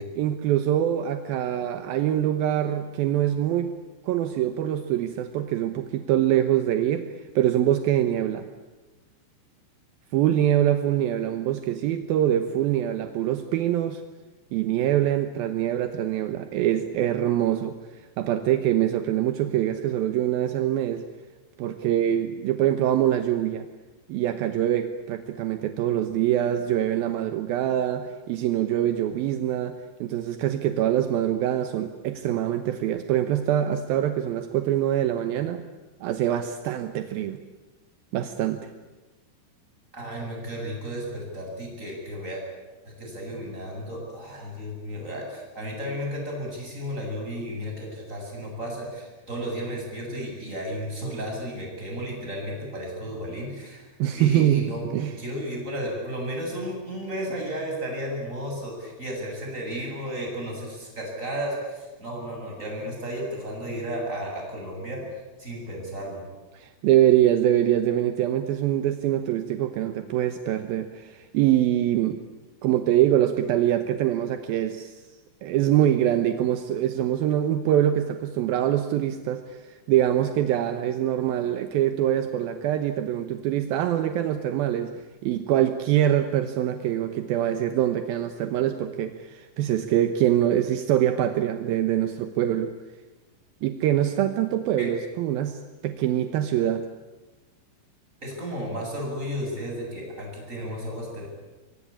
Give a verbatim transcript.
Incluso acá hay un lugar que no es muy conocido por los turistas porque es un poquito lejos de ir, pero es un bosque de niebla. Full niebla, full niebla, un bosquecito de full niebla, puros pinos y niebla en- tras niebla tras niebla. Es hermoso. Aparte de que me sorprende mucho que digas que solo llueve una vez al mes, porque yo, por ejemplo, amo la lluvia y acá llueve prácticamente todos los días, llueve en la madrugada y si no llueve, llovizna. Entonces, casi que todas las madrugadas son extremadamente frías. Por ejemplo, hasta, hasta ahora que son las cuatro y nueve de la mañana, hace bastante frío, bastante. Ay, no, qué rico despertarte y que, que vea que está llovinando. Ay, Dios mío. Ay, a mí también me encanta muchísimo la lluvia y mira que acá casi no pasa. Todos los días me despierto y, y hay un solazo y me quemo literalmente, parezco Duvalín. Y, y no, quiero vivir por, allá, por lo menos un, un mes allá, estaría hermoso. Y hacer senderismo, eh, conocer sus cascadas. No, no, no, ya a mí me está antojando ir a, a, a Colombia sin pensarlo. Deberías, deberías, definitivamente es un destino turístico que no te puedes perder. Y como te digo, la hospitalidad que tenemos aquí es, es muy grande y como s- somos un, un pueblo que está acostumbrado a los turistas, digamos que ya es normal que tú vayas por la calle y te pregunte un turista, ah, ¿dónde quedan los termales? Y cualquier persona que digo aquí te va a decir dónde quedan los termales porque pues es que quien no, es historia patria de, de nuestro pueblo. Y que no está tanto pueblo, es como una pequeñita ciudad. Es como más orgullo de ustedes de que aquí tenemos aguas termales.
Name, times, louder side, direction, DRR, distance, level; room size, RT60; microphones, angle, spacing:
voice 1, 0.2-3.7 4.0-7.1 7.4-8.5 10.1-14.0 14.5-17.7 18.2-21.0 21.6-23.7 24.1-35.6 36.0-37.4 38.1-38.7 54.0-54.7 54.9-55.1 66.5-72.2 72.6-74.9 75.4-84.9 85.2-92.7 93.6-96.9, right 11 dB, 75° right, 8 dB, 2.2 m, -24 dB
voice 2, 39.9-42.4 42.8-53.9 54.1-65.0 65.4-66.2 94.8-94.9 98.2-101.3, equal, 15° right, -1 dB, 8.2 m, -33 dB
24.5 x 24.0 x 8.7 m, 1.2 s
omnidirectional pair, 5.5 m